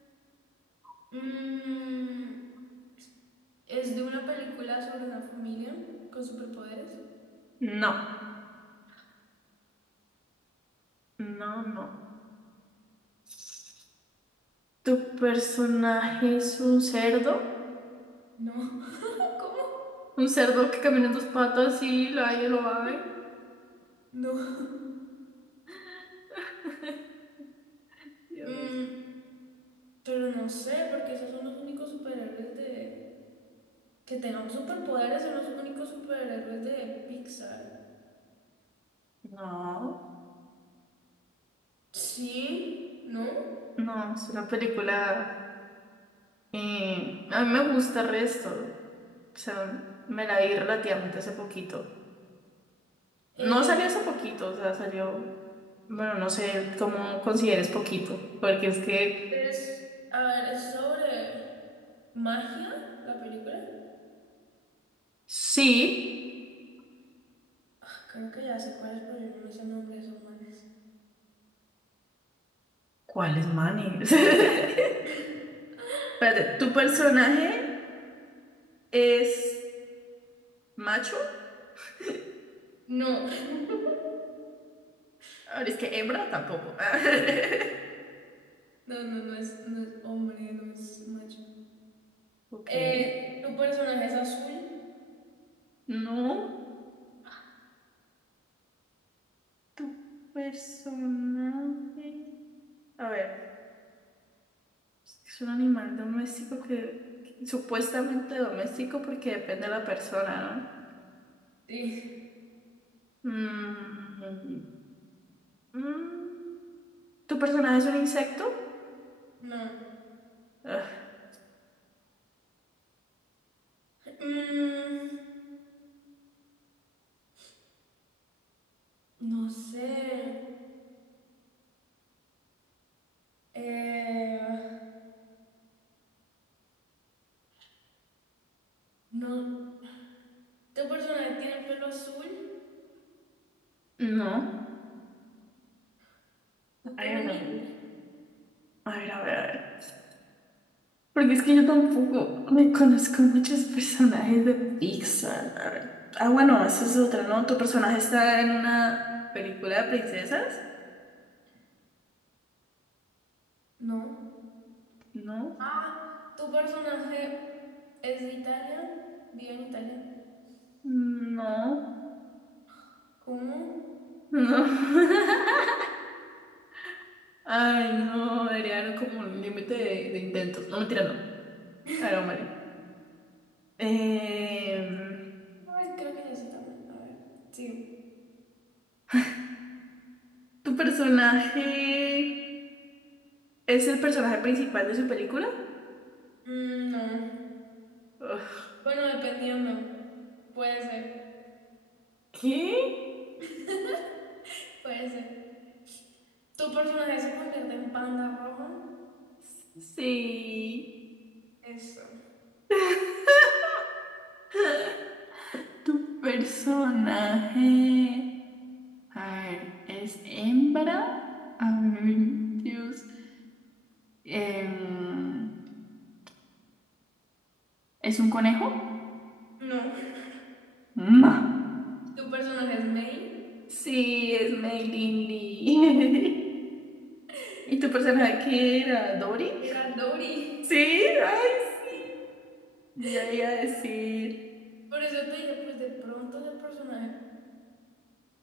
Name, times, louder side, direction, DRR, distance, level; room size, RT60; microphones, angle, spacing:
voice 1, 1.1-2.4 3.7-5.8 6.1-6.9 18.4-19.8 22.3-22.4 22.8-22.9 24.1-24.7 28.4-28.9 30.0-33.0 34.1-37.7 41.9-42.7 43.1-43.5 53.3-53.8 59.3-59.8 60.1-61.4 62.1-63.7 67.8-70.5 75.0-75.2 75.8-76.2 82.9-84.1 85.2-85.5 88.9-91.3 92.7-94.7 97.2-97.4 111.7-112.1 119.4-119.8 124.0-125.2 127.4-127.5 129.2-130.4 133.5-134.8 139.1-139.5 139.8-140.0 140.8-142.4 146.8-147.4 163.8-164.2 165.6-165.9 166.4-167.4 168.0-168.9 169.3-170.0 172.7-172.9 173.3-173.8 181.9-182.1 185.6-187.2 187.5-187.9 196.5-197.3 198.8-199.9 200.5-201.1 203.4-204.1 204.4-205.3 205.9-206.0 206.6-208.8 211.6-212.2 229.6-230.4 232.2-233.3 237.3-237.7 238.2-238.3 239.6-240.6 241.9-242.0 243.0-243.9 244.9-247.1, right 2 dB, 80° right, 2 dB, 2.0 m, -33 dB
voice 2, 7.6-8.0 11.2-11.9 13.4-13.6 14.8-17.4 20.2-23.0 25.7-27.0 28.0-28.7 39.2-40.0 43.8-45.3 46.5-48.7 49.4-49.8 50.1-51.9 53.4-55.3 55.9-59.2 65.3-66.0 73.1-75.0 76.2-77.7 78.9-79.5 80.8-81.3 81.8-82.2 85.5-87.7 92.5-93.0 95.9-96.5 99.8-99.9 100.3-102.3 103.0-103.3 105.3-107.0 107.4-110.7 113.2-114.7 115.7-116.6 117.3-118.6 120.6-121.0 144.0-144.5 147.0-147.7 148.9-149.6 151.2-159.0 159.3-160.6 165.1-165.5 170.8-171.9 174.3-175.9 176.7-177.0 177.5-181.2 182.0-182.4 183.8-185.2 189.1-189.4 190.6-192.4 193.7-195.6 198.2-198.7 202.3-202.9 210.0-210.9 212.7-213.8 214.5-215.0 215.3-218.3 219.1-221.2 221.6-223.0 224.3-225.5 228.0-228.7 231.0-231.4 233.7-236.4 237.7-239.7 240.7-242.3 243.0-244.4, equal, 5° right, 2 dB, 0.6 m, -26 dB
18.5 x 11.5 x 2.3 m, 2.1 s
head